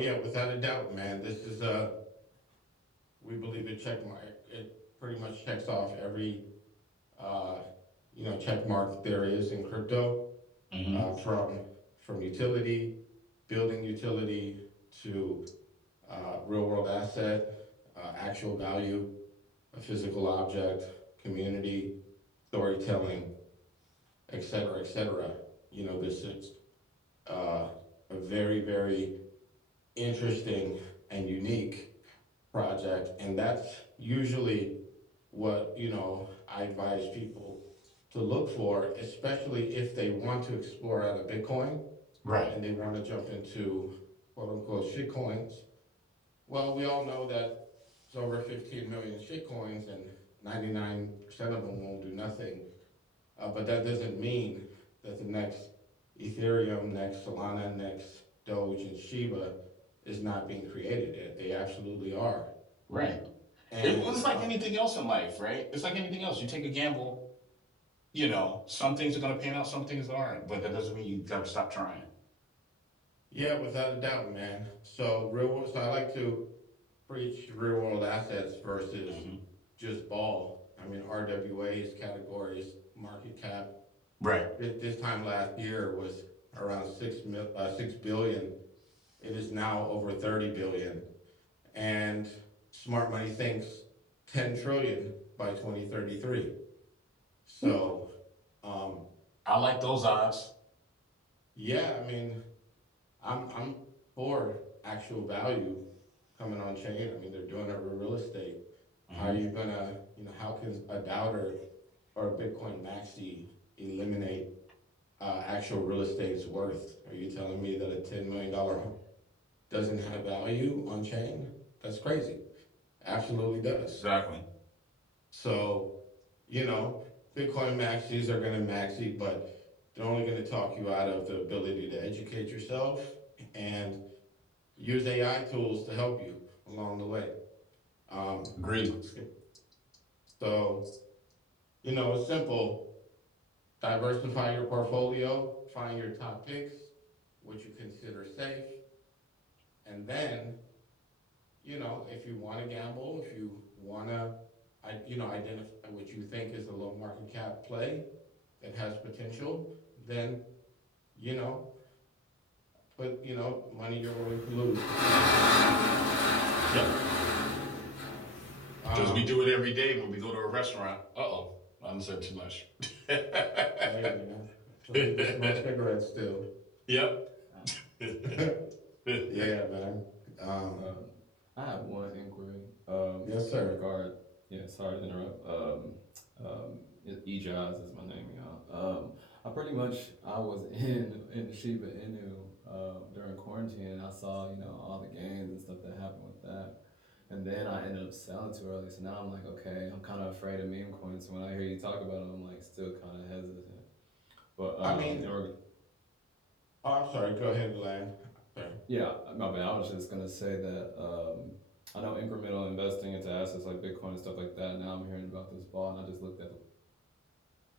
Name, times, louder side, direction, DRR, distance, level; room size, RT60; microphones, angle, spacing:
voice 1, 0.0-1.9 3.2-4.6 5.0-6.4 7.2-7.7 8.2-10.1 10.9-11.6 12.0-12.9 13.5-14.5 14.9-15.3 16.1-17.4 17.9-19.0 19.7-21.0 21.2-21.8 22.5-23.2 24.3-25.4 25.7-26.3 27.3-27.7 28.1-29.1 30.0-32.1 32.5-34.7 35.3-37.5 38.1-41.8 42.5-43.9 44.4-45.6 46.5-47.5 48.1-50.1 50.4-52.6 53.4-54.6 55.0-55.7 56.2-58.2 58.5-59.5 60.0-62.4 63.7-64.4 73.3-76.3 77.1-79.2 79.8-80.5 80.8-83.6 84.6-86.2 86.5-88.5 89.2-91.0 91.7-92.4 92.7-93.8 94.3-95.1 95.4-96.5 97.5-98.0 98.6-99.0 101.6-102.4 103.2-103.7 104.2-104.5 104.8-105.8 106.4-108.5 109.1-111.5 112.2-113.4 113.8-114.4 115.2-118.9 119.7-121.5 121.8-122.3 123.0-124.0 125.3-125.8 126.5-126.9 127.3-129.4 129.9-133.1 133.5-133.9 134.8-136.3 136.7-137.3 138.1-138.5 140.4-140.8 141.8-142.7 143.8-145.5 145.7-146.7 147.4-148.6 149.8-150.5 151.6-154.3 154.8-158.0 158.6-159.6 160.1-160.4 161.2-161.6 163.0-166.1 168.8-169.3 173.8-174.4 174.8-176.4 178.4-178.5 179.3-180.0 180.4-180.9 183.2-183.7 204.8-205.2 206.8-208.1 208.6-208.7, equal, 15° left, -4 dB, 1.2 m, -34 dB
voice 2, 10.7-11.0 42.2-42.5 62.9-63.2 63.8-67.1 68.1-72.1 79.1-79.4 84.2-84.5 99.4-100.5 109.1-109.4 124.0-124.4 138.6-139.0 166.7-166.9 168.9-171.4 171.8-174.1 174.9-175.6 176.9-177.1 177.6-178.4 179.1-179.5, right 1 dB, ahead, -6 dB, 0.8 m, -32 dB
sound 1, 164.3-168.9, left 2 dB, 60° left, 1.0 m, -28 dB
voice 3, 181.6-184.1 184.5-185.9 186.4-196.7 197.3-203.6 204.6-205.5 208.9-211.5 211.9-216.5, right 1 dB, 30° right, -1 dB, 0.4 m, -39 dB
2.7 x 2.6 x 2.6 m, 0.66 s
head